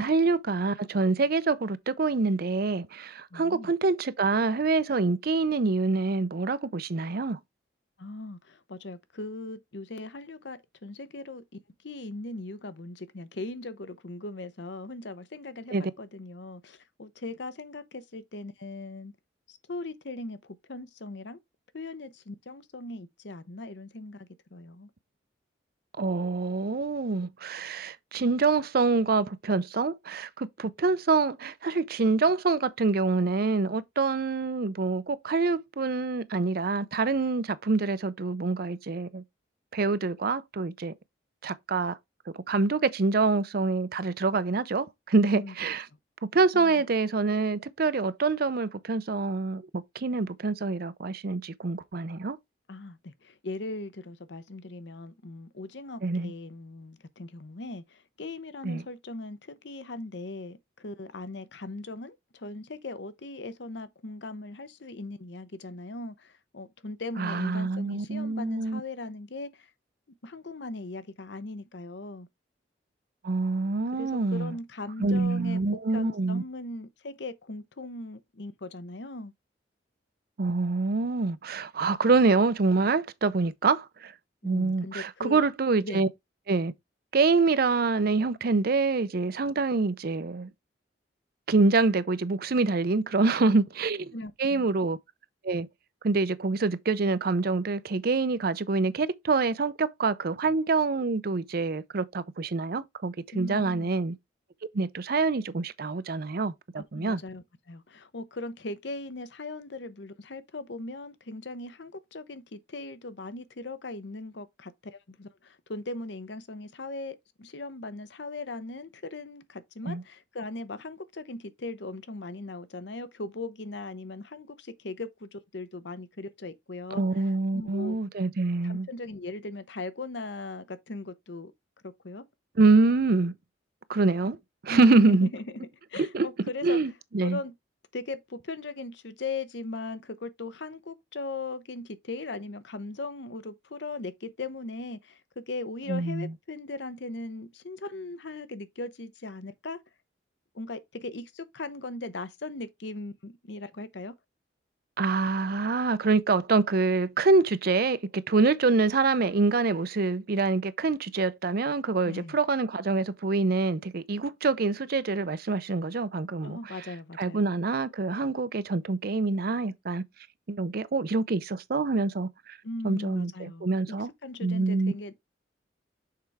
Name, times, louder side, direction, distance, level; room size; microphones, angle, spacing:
voice 1, 0.0-7.4 15.7-15.8 26.0-39.2 39.7-40.9 41.4-42.0 42.5-45.9 46.3-52.4 56.0-56.3 58.6-58.8 67.2-68.8 73.2-74.6 75.0-76.4 80.4-84.1 84.4-86.1 86.5-86.7 87.1-90.5 91.5-94.1 94.4-95.0 95.4-95.7 96.0-104.2 104.7-107.2 119.9-120.0 126.9-128.9 132.6-133.3 133.9-134.4 134.6-135.3 136.0-136.3 136.6-137.4 145.9-146.3 155.0-166.7 167.2-170.0 170.5-172.6 172.8-174.1 174.4-174.9, right 3 dB, 55° right, 0.5 m, -26 dB
voice 2, 3.3-3.7 8.0-11.4 11.8-19.1 19.5-21.4 21.7-24.9 45.3-45.5 46.5-46.7 52.7-69.7 70.2-72.3 73.9-79.3 84.4-85.4 85.8-86.0 94.1-94.7 103.3-103.9 106.8-127.0 127.5-128.0 128.6-131.5 131.8-132.2 134.7-136.8 137.2-137.5 137.9-149.8 150.5-154.1 162.0-162.4 166.4-167.4 172.6-173.7 174.2-175.1, left 2 dB, 65° left, 0.8 m, -39 dB
6.6 x 4.5 x 3.5 m
head